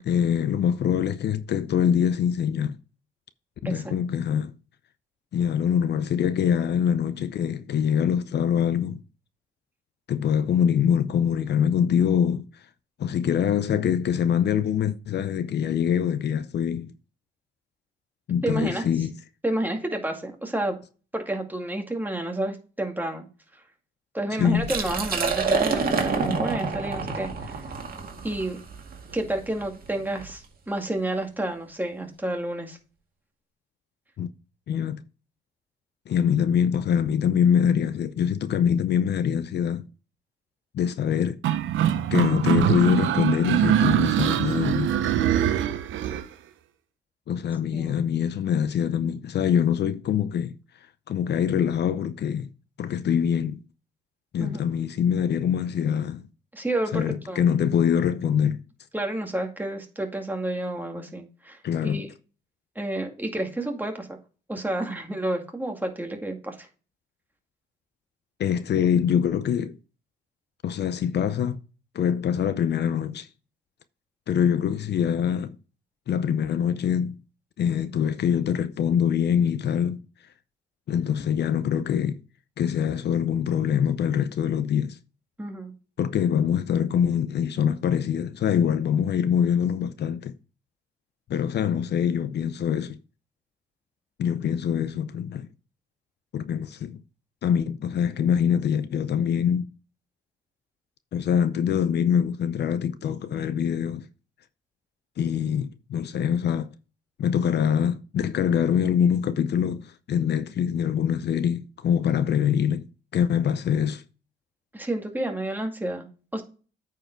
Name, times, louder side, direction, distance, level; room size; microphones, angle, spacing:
voice 1, 0.0-2.8 3.6-4.5 5.3-9.0 10.1-12.7 13.0-16.9 18.3-19.1 24.4-24.7 34.2-34.3 34.7-35.0 36.1-39.9 40.7-41.4 42.1-44.9 47.3-50.6 51.1-52.5 52.8-53.6 54.3-56.3 56.9-58.6 61.6-62.0 68.4-69.8 70.6-71.6 71.9-73.3 74.3-75.6 76.1-77.2 77.6-80.0 80.9-82.2 82.6-85.0 86.0-90.3 91.3-93.0 94.2-95.5 96.3-97.0 97.4-99.7 101.1-104.1 105.2-106.7 107.2-112.9 113.1-114.0, left 8 dB, 60° left, 0.6 m, -24 dB
voice 2, 18.4-18.8 19.4-20.8 21.1-23.3 23.5-23.6 24.1-27.6 28.2-28.6 29.1-32.8 47.7-47.9 54.4-54.6 56.5-57.5 58.9-62.1 62.8-64.2 64.5-66.7 85.4-85.7 114.7-116.1 116.3-116.4, right 1 dB, 10° right, 2.1 m, -30 dB
Liquid, 24.6-30.3, right 5 dB, 45° right, 2.0 m, -28 dB
sound 1, 41.4-46.2, right 10 dB, 80° right, 0.8 m, -23 dB
8.9 x 4.8 x 4.5 m
cardioid pair, 90°, 20 cm